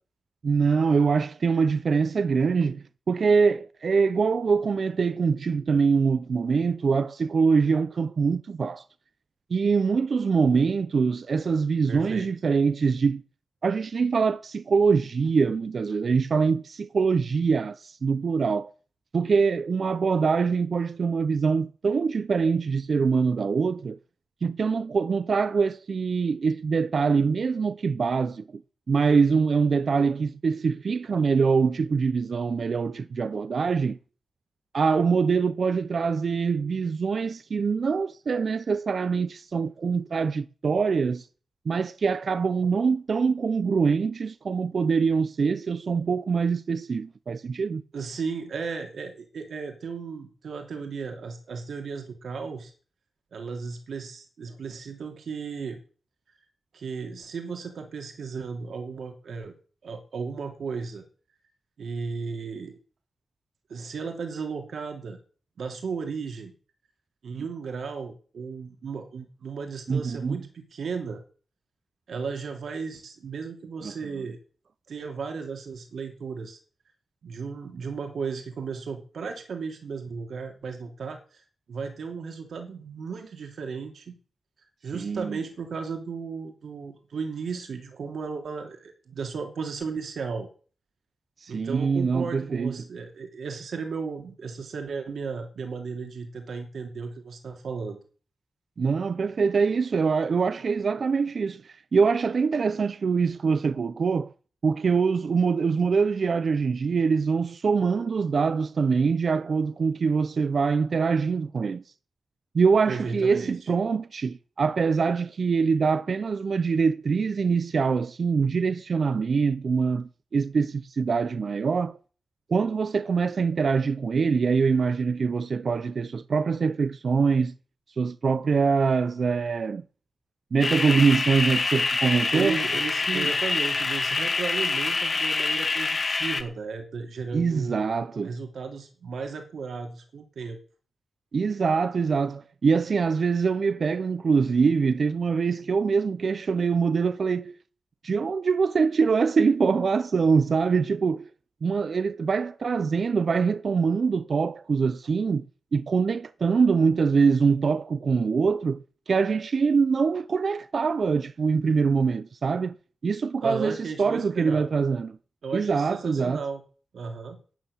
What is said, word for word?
Não, eu acho que tem uma diferença grande, porque é igual eu comentei contigo também em um outro momento, a psicologia é um campo muito vasto. E em muitos momentos, essas visões Perfeito. diferentes de. A gente nem fala psicologia muitas vezes, a gente fala em psicologias, no plural. Porque uma abordagem pode ter uma visão tão diferente de ser humano da outra, que se eu não, co- não trago esse, esse detalhe, mesmo que básico, mas um, é um detalhe que especifica melhor o tipo de visão, melhor o tipo de abordagem, a- o modelo pode trazer visões que não se- necessariamente são contraditórias, mas que acabam não tão congruentes como poderiam ser se eu sou um pouco mais específico. Faz sentido? Sim, é, é, é, é, tem um, tem uma teoria, as, as teorias do caos, elas explic- explicitam que, que se você está pesquisando alguma, é, a- alguma coisa e se ela está deslocada da sua origem em um grau, ou uma, um- numa distância Uhum. muito pequena, ela já vai, mesmo que Aham. você tenha várias dessas leituras de, um, de uma coisa que começou praticamente no mesmo lugar, mas não tá, vai ter um resultado muito diferente, Sim. justamente por causa do, do, do início e de como ela, da sua posição inicial. Então eu Sim, não, concordo com perfeito. você. É, é, Essa seria meu, essa seria a minha, minha maneira de tentar entender o que você está falando. Não, perfeito, é isso. Eu, a- eu acho que é exatamente isso. E eu acho até interessante que o- isso que você colocou, porque os, o mo- os modelos de I A de hoje em dia, eles vão somando os dados também de acordo com o que você vai interagindo com eles. E eu acho que esse Perfeitamente. prompt, apesar de que ele dá apenas uma diretriz inicial, assim, um direcionamento, uma especificidade maior, quando você começa a interagir com ele, e aí eu imagino que você pode ter suas próprias reflexões, suas próprias é, metacognições, né, que você comentou, Ele, ele, que exatamente, ele se retroalimenta de uma maneira positiva, né? Da- Gerando exato. resultados mais acurados com o tempo. Exato, exato. E assim, às vezes eu me pego, inclusive, teve uma vez que eu mesmo questionei o modelo, eu falei, de onde você tirou essa informação, sabe? Tipo, uma, ele vai trazendo, vai retomando tópicos assim e conectando muitas vezes um tópico com o outro que a gente não conectava, tipo, em primeiro momento, sabe? Isso por causa Aham, desse que a gente não histórico que ele vai esperava. trazendo. Eu achei Exato, exato. sensacional. Aham.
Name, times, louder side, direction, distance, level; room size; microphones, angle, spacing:
voice 1, 0.4-8.8 9.5-13.2 13.6-18.7 19.1-24.0 24.4-28.6 28.9-34.0 34.7-41.3 41.7-47.8 69.9-70.4 73.8-74.2 84.9-85.4 91.4-92.8 98.8-104.3 104.6-111.8 112.5-122.0 122.5-127.5 128.0-129.8 130.5-132.6 133.1-133.3 137.3-138.3 141.3-147.6 148.0-151.3 151.6-155.4 155.7-162.8 163.0-165.2 165.5-166.4, right 5 dB, 55° right, 0.6 m, -24 dB
voice 2, 11.9-12.3 47.9-52.7 53.3-55.8 56.7-59.5 59.8-61.0 61.8-62.8 63.7-65.2 65.6-66.5 67.2-71.2 72.1-74.4 74.9-76.6 77.2-81.4 81.7-84.2 84.8-90.5 91.5-98.0 112.9-113.7 132.3-137.9 138.2-140.6 163.4-164.7 165.4-166.6 166.9-167.4, right 5 dB, 80° right, 2.6 m, -35 dB
sound 1, 130.6-136.4, left 4 dB, 40° left, 1.7 m, -26 dB
12.0 x 9.2 x 8.4 m
wide cardioid pair, 130°, 0 cm